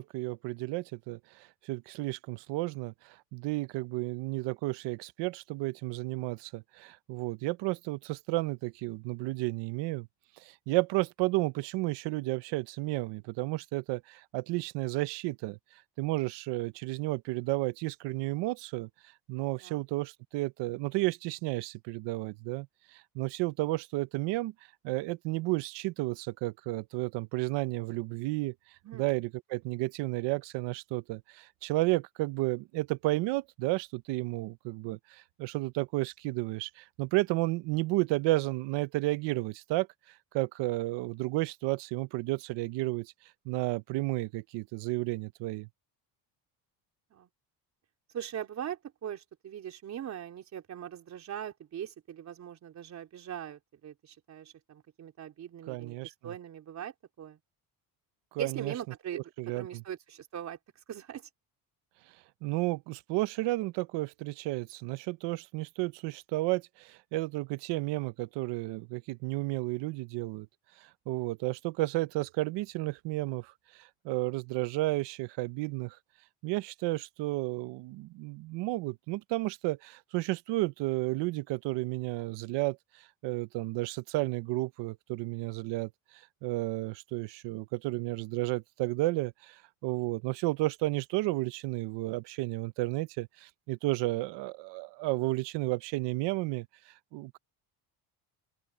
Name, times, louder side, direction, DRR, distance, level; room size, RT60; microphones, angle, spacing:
voice 1, 0.0-10.1 10.4-15.6 16.0-18.9 19.3-22.7 22.9-24.5 24.8-28.5 28.9-39.9 40.3-43.1 43.4-45.7 55.7-56.3 58.3-58.7 59.1-59.8 62.4-70.5 70.8-76.0 76.4-96.7 97.1-97.4, right 20 dB, 85° right, 1.0 m, -32 dB
voice 2, 48.1-56.9 57.2-57.4 58.4-59.2 59.6-60.6 60.9-61.2, right 9 dB, 40° right, 4.3 m, -40 dB
open air
cardioid pair, 155°, 41 cm